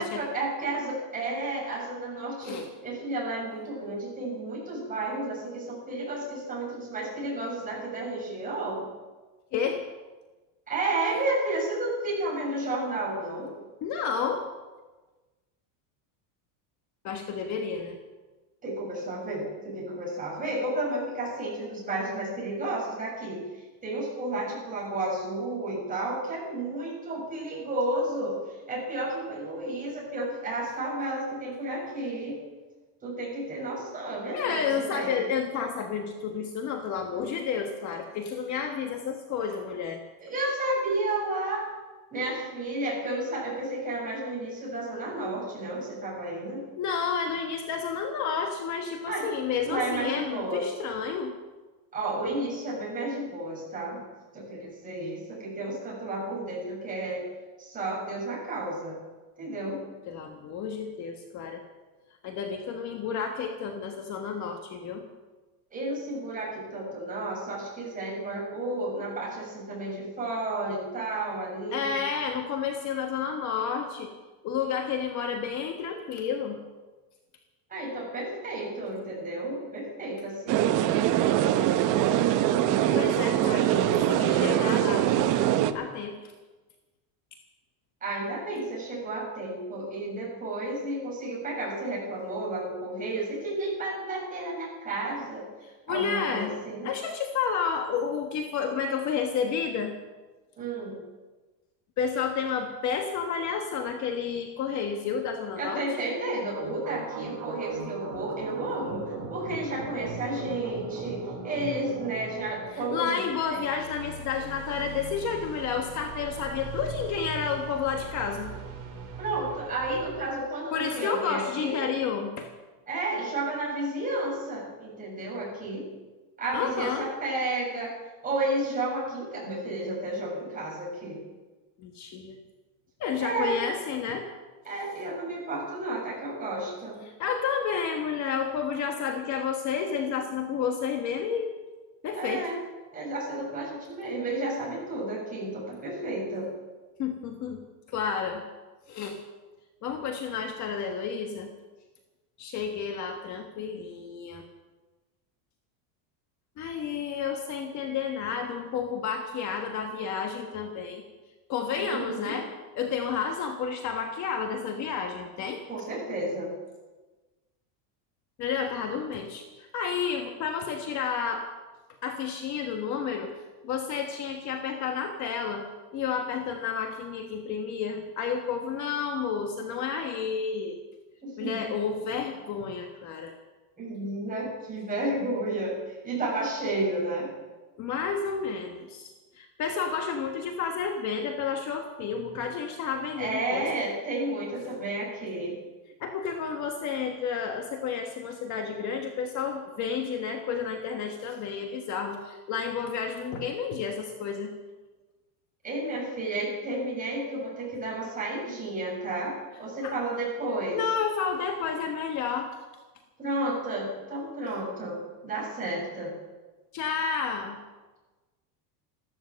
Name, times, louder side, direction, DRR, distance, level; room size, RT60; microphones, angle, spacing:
voice 1, 0.0-8.9 10.7-13.5 18.6-23.4 23.8-32.4 33.0-35.2 40.2-41.7 42.1-46.6 49.0-49.2 49.6-50.7 51.9-54.0 54.3-57.3 57.6-59.0 59.4-59.8 65.7-72.0 77.7-80.7 88.0-95.4 95.9-96.9 100.6-101.0 105.6-113.2 113.5-113.6 119.2-121.8 122.9-125.9 126.4-127.9 128.2-131.2 133.2-133.6 134.7-137.0 142.2-142.6 142.9-146.5 161.8-162.3 165.7-166.5 181.2-181.8 183.8-187.3 193.2-195.6 205.6-210.8 213.2-215.0 215.2-216.1, right 2 dB, 15° right, -4 dB, 7.1 m, -32 dB
voice 2, 9.5-9.9 13.8-14.5 17.0-18.0 34.3-40.0 46.8-51.3 60.1-61.6 62.2-65.1 71.7-74.1 74.4-76.6 82.9-85.1 85.7-86.2 95.9-96.6 96.8-99.9 102.0-105.8 112.7-118.5 120.7-122.5 126.5-127.1 131.8-132.4 133.0-134.3 137.0-141.6 142.0-142.5 147.0-148.4 148.9-149.2 149.8-151.5 152.4-154.4 156.6-161.0 161.5-165.6 168.4-171.5 172.0-173.3 173.6-175.7 175.9-180.8 181.4-183.3 187.8-193.7 196.0-204.5 209.8-210.0 210.7-212.5 216.7-217.6, left 6 dB, 40° left, 4 dB, 1.4 m, -31 dB
sound 1, 80.5-85.7, right 12 dB, 40° right, 0.9 m, -23 dB
sound 2, 106.5-120.3, right 4 dB, 55° right, 5.4 m, -39 dB
14.5 x 13.0 x 7.6 m, 1.2 s
cardioid pair, 165°, 46 cm